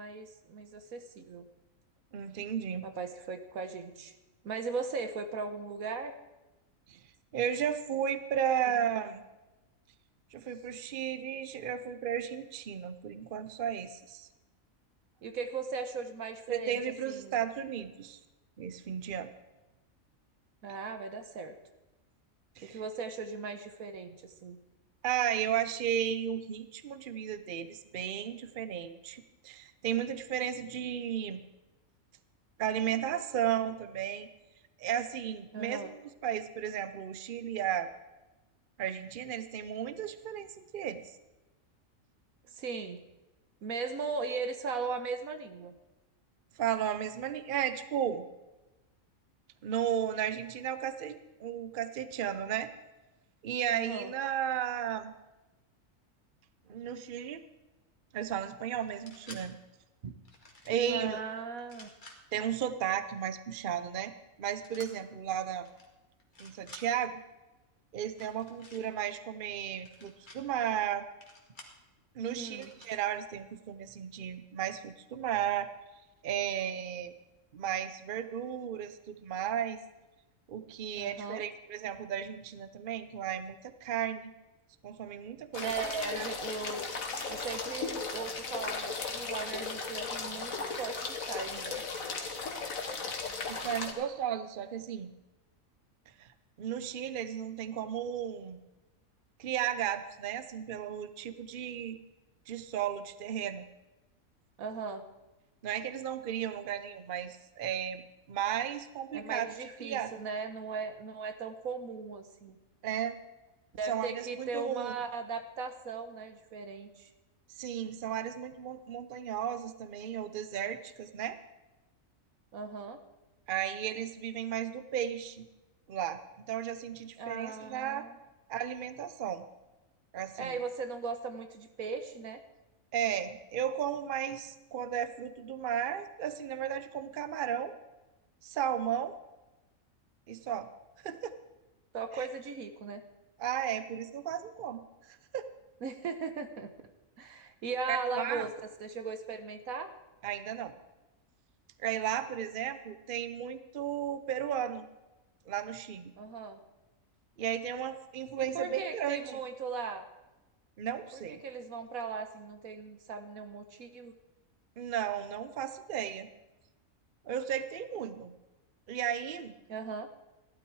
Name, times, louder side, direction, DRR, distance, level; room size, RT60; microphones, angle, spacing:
voice 1, 0.0-1.5 2.8-4.1 4.4-6.1 8.7-8.8 15.2-16.8 17.1-17.4 20.6-21.5 22.6-24.6 35.5-35.9 42.4-43.0 43.6-45.7 53.7-54.1 60.8-61.9 72.2-72.7 80.9-81.4 85.6-86.8 87.3-91.8 104.6-105.1 109.1-112.6 113.7-117.1 122.5-123.0 127.2-128.1 130.4-132.4 141.9-143.0 145.8-146.7 147.2-149.9 156.2-156.6 158.4-160.1 161.3-164.1 169.7-170.1, right 4 dB, 90° right, 9 dB, 1.5 m, -38 dB
voice 2, 2.1-2.9 6.9-7.0 7.3-9.2 10.3-14.3 16.5-18.2 18.6-19.3 22.6-22.8 25.0-31.4 32.6-34.3 34.8-37.9 38.8-41.0 46.6-48.2 49.6-52.7 53.4-55.1 56.7-57.4 58.1-59.6 60.0-60.1 60.6-61.2 62.3-64.1 64.4-65.7 66.4-67.2 67.9-71.0 72.1-75.7 76.2-77.1 77.5-79.8 80.5-84.3 84.8-85.7 86.2-86.3 93.5-95.1 96.2-96.3 96.6-98.6 99.4-102.0 102.5-103.7 105.6-108.0 108.3-109.5 109.8-110.1 112.8-113.2 113.8-114.9 117.6-121.4 123.5-125.5 125.9-126.2 126.5-128.1 128.5-129.4 130.1-130.5 132.9-137.7 138.4-139.1 140.3-140.7 141.0-141.3 142.2-142.3 143.4-144.8 145.3-145.5 147.9-148.5 150.2-150.7 151.8-154.9 155.5-156.1 157.4-159.4 160.8-161.4 164.8-166.3 167.3-168.3 168.9-169.5, right 9 dB, 45° right, 12 dB, 0.8 m, -34 dB
sound 1, 58.8-59.4 60.2-60.8 61.6-62.2 64.6-64.9 65.6-65.9 66.2-66.8 68.1-68.8 69.8-70.4 71.2-71.8 72.5-73.0, left 2 dB, 35° left, 2.0 m, -52 dB
sound 2, 85.5-93.9, left 4 dB, 80° left, 1.9 m, -36 dB
15.5 x 12.0 x 4.7 m, 1.1 s
omnidirectional pair, 1.4 m